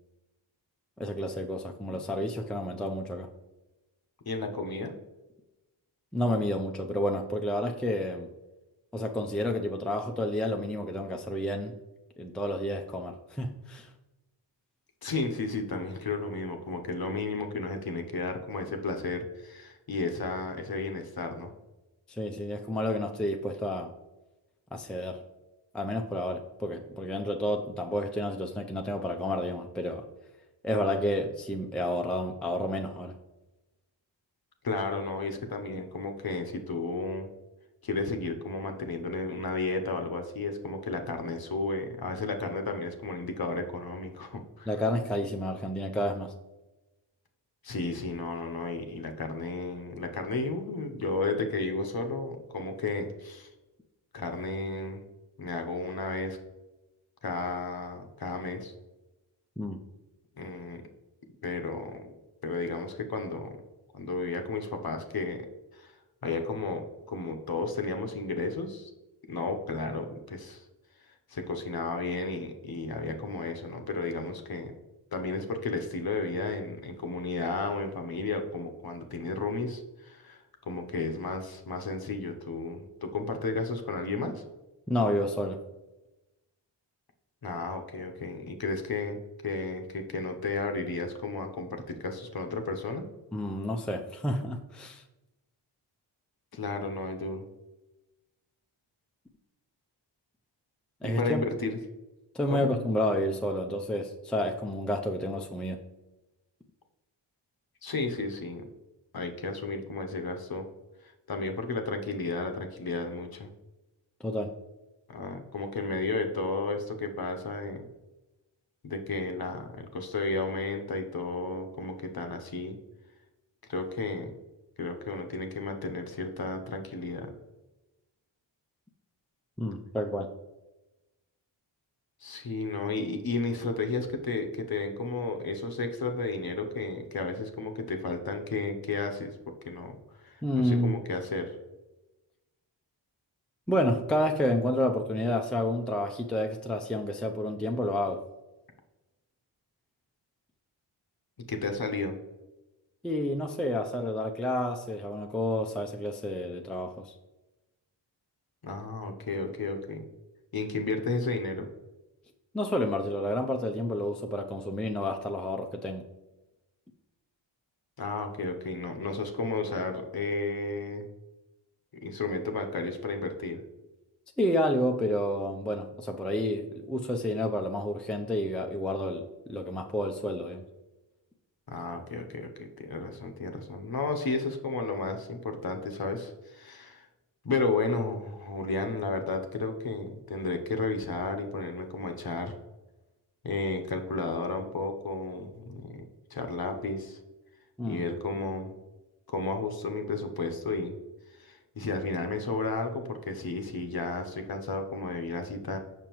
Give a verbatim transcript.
esa clase de cosas, como los servicios que han aumentado mucho acá. ¿Y en la comida? No me mido mucho, pero bueno, es porque la verdad es que, o sea, considero que tipo trabajo todo el día, lo mínimo que tengo que hacer bien en todos los días es comer. Sí, sí, sí, también creo lo mismo, como que es lo mínimo que uno se tiene que dar como ese placer y esa, ese bienestar, ¿no? Sí, sí, es como algo que no estoy dispuesto a, a ceder, al menos por ahora, porque, porque dentro de todo tampoco es que estoy en una situación en que no tengo para comer, digamos, pero es verdad que sí he ahorrado, ahorro menos ahora. Claro, no, y es que también como que si tú quieres seguir como manteniendo una dieta o algo así, es como que la carne sube, a veces la carne también es como un indicador económico. La carne es carísima en Argentina cada vez más. Sí, sí, no, no, no, y, y la carne, la carne, uh, yo desde que vivo solo, como que carne me hago una vez cada, cada mes. Mm. Mm, pero, pero digamos que cuando, cuando vivía con mis papás, que había como, como todos teníamos ingresos, no, claro, pues se cocinaba bien y, y había como eso, ¿no? Pero digamos que también es porque el estilo de vida en, en comunidad o en familia, o como cuando tienes roomies, como que es más, más sencillo. ¿Tú, tú compartes gastos con alguien más? No, vivo solo. Ah, ok, ok. ¿Y crees que, que, que, que no te abrirías como a compartir gastos con otra persona? Mm, no sé. Claro, no, es duro. Y Es que para estoy, invertir, estoy muy ¿cómo? acostumbrado a vivir solo, entonces ya es como un gasto que tengo asumido. Sí, sí, sí. Hay que asumir como ese gasto. También porque la tranquilidad, la tranquilidad es mucha. Total. Ah, como que en medio de todo esto que pasa, de, de que la, el costo de vida aumenta y todo como que tan así, creo que, creo que uno tiene que mantener cierta tranquilidad. Mm, tal cual. Sí, ¿no? Y, y en estrategias que te, que te den como esos extras de dinero que, que a veces como que te faltan, ¿qué, qué haces? Porque no, no sé cómo Mm, qué hacer. bueno, cada vez que encuentro la oportunidad de hacer algún trabajito extra, así aunque sea por un tiempo, lo hago. ¿Y qué te ha salido? Y no sé, hacer dar clases, alguna cosa, esa clase de, de trabajos. Ah, ok, ok, ok. ¿Y en qué inviertes ese dinero? No suelo invertirlo, la gran parte del tiempo lo uso para consumir y no gastar los ahorros que tengo. Ah, ok, ok. No, no sos como usar eh, instrumentos bancarios para invertir. Sí, algo, pero bueno, o sea, por ahí uso ese dinero para lo más urgente y, ga- y guardo el- lo que más puedo del sueldo, digamos. Ah, ok, ok, ok. Tienes razón, tienes razón. No, sí, eso es como lo más importante, ¿sabes? Pero bueno, Julián, la verdad creo que tendré que revisar y ponerme como a echar eh, calculadora un poco, eh, echar lápiz y ver Mm. cómo, cómo ajusto mi presupuesto y, y si al final me sobra algo, porque sí, sí, ya estoy cansado como de vivir así tan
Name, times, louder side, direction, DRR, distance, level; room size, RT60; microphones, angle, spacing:
voice 1, 1.0-3.3 6.1-8.3 8.9-11.7 12.2-13.9 22.1-23.9 24.7-25.2 25.7-30.1 30.6-33.1 44.7-46.3 59.6-59.8 84.9-85.6 93.3-95.0 101.0-101.4 102.3-105.8 114.2-114.5 129.6-130.3 140.4-141.0 143.7-148.2 153.0-157.1 162.5-166.0 174.4-180.6 197.8-198.0, left 1 dB, ahead, 3 dB, 0.4 m, -30 dB
voice 2, 4.3-4.9 15.0-21.5 34.6-37.3 37.8-44.7 47.6-53.5 54.1-55.0 55.4-56.4 57.2-58.7 60.4-60.8 61.4-62.0 62.4-63.6 63.9-65.4 65.7-65.9 66.2-68.9 69.3-70.6 71.3-74.7 75.1-80.4 80.7-84.4 87.4-93.0 96.5-97.4 101.0-101.8 102.5-102.7 107.8-108.6 109.1-110.7 111.0-113.5 115.1-117.9 118.8-122.8 123.7-124.3 124.8-127.3 132.2-141.6 151.5-152.1 158.6-160.1 160.5-161.7 168.0-171.1 172.0-173.6 181.7-187.1 187.4-192.5 193.4-197.2 197.9-198.8 199.3-201.0 201.3-205.8, left 3 dB, 50° left, 5 dB, 0.7 m, -33 dB
7.0 x 5.9 x 3.0 m, 1.0 s
wide cardioid pair, 85°, 48 cm